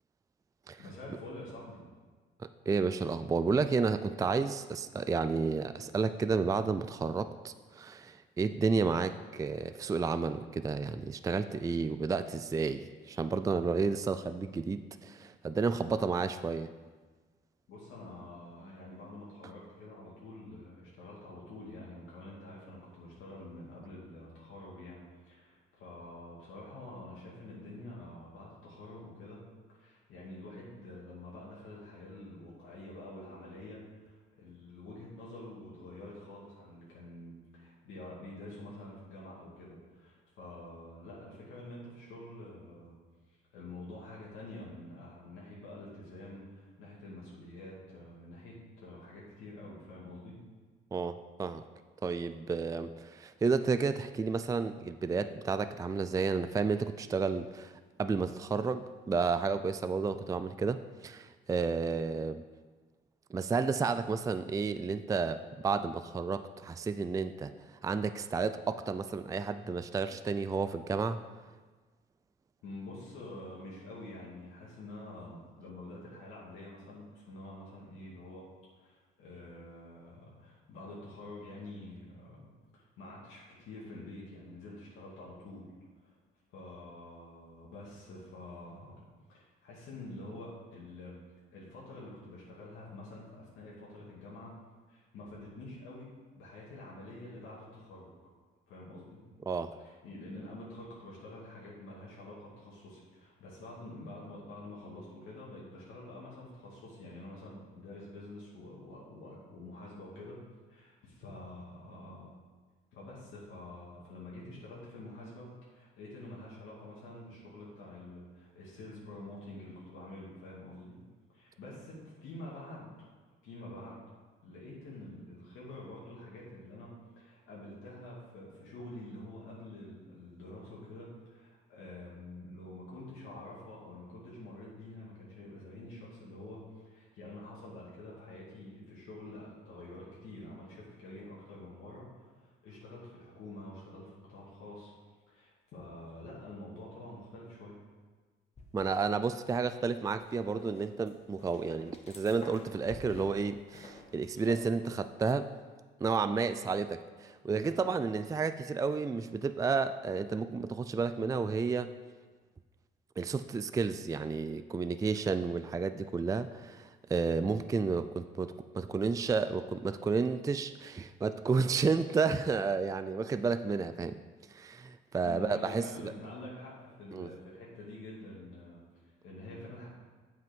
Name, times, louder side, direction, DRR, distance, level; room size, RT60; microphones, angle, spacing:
voice 1, 0.8-1.8 17.7-25.0 25.3-29.4 29.8-43.0 43.3-50.4 72.6-78.4 78.8-82.5 82.7-85.7 86.0-86.1 86.5-89.0 89.3-91.2 91.5-94.5 94.9-96.1 96.3-98.1 98.7-99.2 99.8-110.4 110.7-112.3 112.9-120.9 121.3-122.9 123.4-124.0 124.4-126.9 127.2-144.9 145.3-147.7 175.2-179.9, left 1 dB, 85° left, -6 dB, 2.2 m, -47 dB
voice 2, 2.7-16.7 50.9-51.6 52.0-62.4 63.3-67.5 67.8-71.2 99.5-99.7 148.7-155.5 156.0-161.9 163.2-174.2 174.5-175.9 177.1-177.3, right 4 dB, 15° right, 11 dB, 0.3 m, -31 dB
sound 1, 148.6-149.2 149.6-154.7, left 2 dB, 35° left, 1.5 m, -50 dB
7.8 x 5.7 x 5.3 m, 1.4 s
cardioid pair, 90°, 20 cm